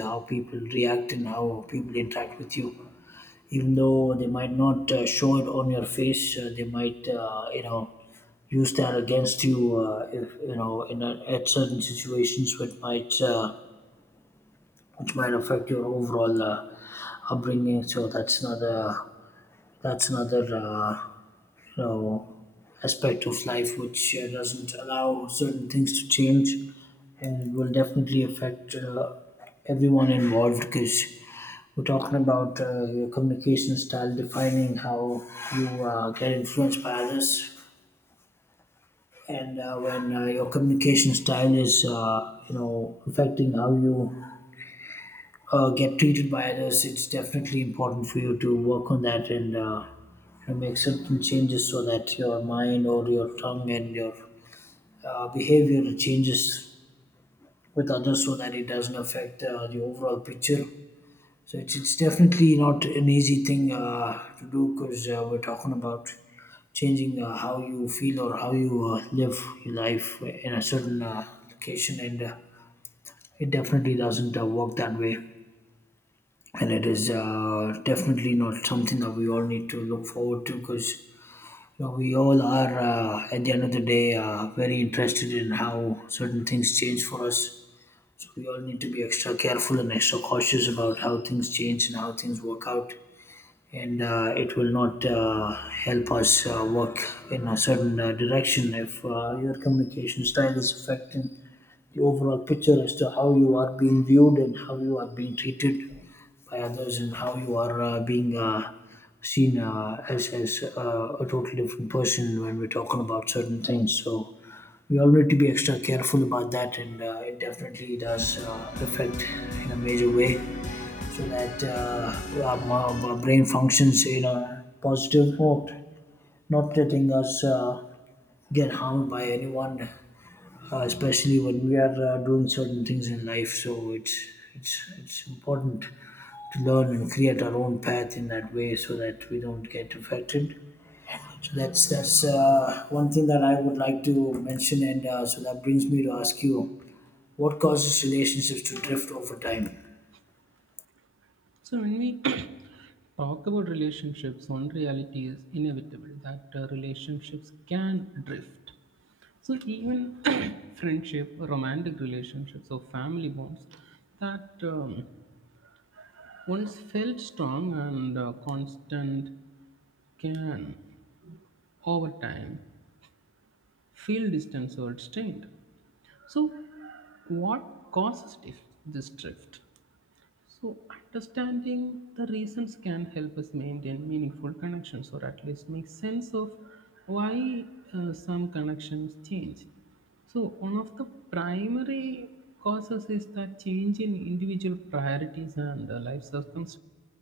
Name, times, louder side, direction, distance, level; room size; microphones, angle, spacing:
voice 1, 0.0-7.9 8.5-13.6 15.0-19.1 19.8-21.1 21.7-22.4 22.8-26.9 27.2-37.6 39.2-49.9 50.4-54.3 54.5-54.7 55.0-56.7 57.8-60.7 61.5-72.4 73.4-75.3 76.5-87.5 88.2-93.0 93.3-93.4 93.7-101.4 101.9-125.8 126.5-127.9 128.5-140.6 141.0-146.8 147.4-149.8, left 1 dB, 10° left, 0.5 m, -26 dB
sound 1, 118.1-123.1, left 1 dB, 40° left, 2.5 m, -35 dB
voice 2, 151.7-152.9 153.2-157.4 157.7-158.5 159.4-163.6 164.2-165.1 166.0-169.3 170.2-170.8 171.2-171.4 171.8-172.6 174.0-175.5 176.2-178.6 178.8-179.4 180.6-186.8 187.1-189.6 190.3-192.3 192.6-196.8, right 3 dB, 85° right, 0.8 m, -32 dB
24.0 x 24.0 x 5.4 m
head